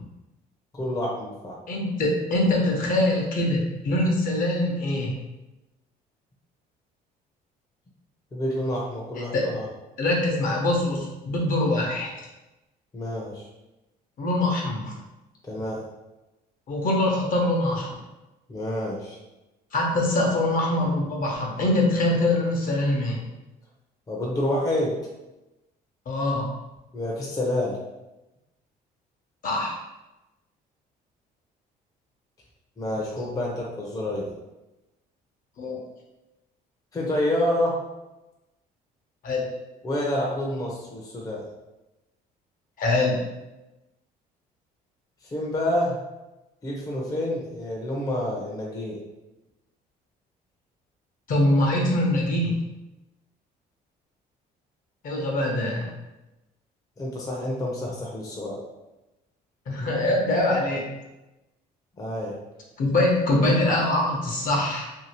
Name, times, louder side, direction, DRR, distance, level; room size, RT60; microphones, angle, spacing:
voice 1, 0.7-1.6 8.3-9.7 12.9-13.5 15.4-15.8 18.5-19.2 24.1-24.9 26.9-27.8 32.8-34.3 36.9-37.8 39.8-41.4 45.2-46.0 46.6-49.0 57.0-58.6 62.0-62.3, left 1 dB, 20° left, -3 dB, 0.6 m, -28 dB
voice 2, 1.7-5.1 9.3-9.4 10.0-12.3 14.2-14.9 16.7-18.0 19.7-23.2 26.1-26.4 29.4-29.8 35.6-35.8 39.2-39.4 42.8-43.1 51.3-52.5 55.0-55.9 59.7-60.8 62.8-64.9, left 1 dB, 55° left, -1 dB, 0.8 m, -23 dB
2.7 x 2.5 x 2.9 m, 1.0 s
cardioid pair, 110°, 17 cm